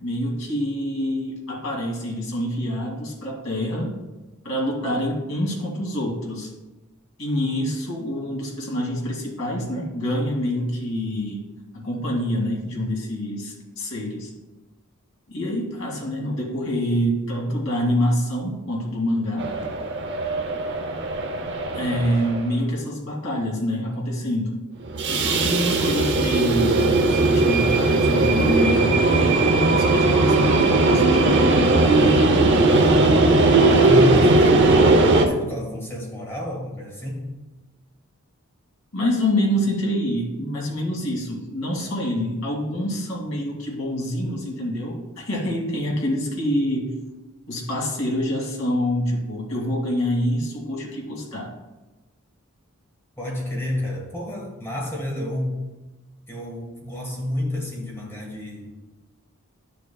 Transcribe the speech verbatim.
meio que aparecem, eles são enviados para a Terra para lutarem uns contra os outros. E nisso, um dos personagens principais, né, ganha meio que a companhia, né, de um desses seres. E aí passa, né, no decorrer tanto da animação quanto do mangá, é, meio que essas batalhas, né, acontecendo. Algumas coisas que mais ou menos entre mais ou menos isso, não só ele, alguns são meio que bonzinhos, entendeu? E aí tem aqueles que os parceiros já são tipo, eu vou ganhar isso, custe o que custar. Pode crer, cara. Porra, massa mesmo. Eu, eu gosto muito, assim, de mangá de,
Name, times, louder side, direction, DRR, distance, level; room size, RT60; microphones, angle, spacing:
voice 1, 0.0-3.9 4.4-6.5 7.2-11.4 11.7-14.3 15.3-19.5 21.7-24.6 25.1-31.7 38.9-46.9 47.5-51.6, equal, 75° left, -2 dB, 2.4 m, -26 dB
sound 1, 19.4-22.5 24.9-35.3, right 2 dB, 55° right, 0.7 m, -18 dB
voice 2, 33.7-34.7 35.3-37.3 53.2-55.6 56.3-58.8, left 1 dB, 10° left, -3 dB, 1.6 m, -29 dB
11.0 x 6.7 x 2.3 m, 1.1 s
head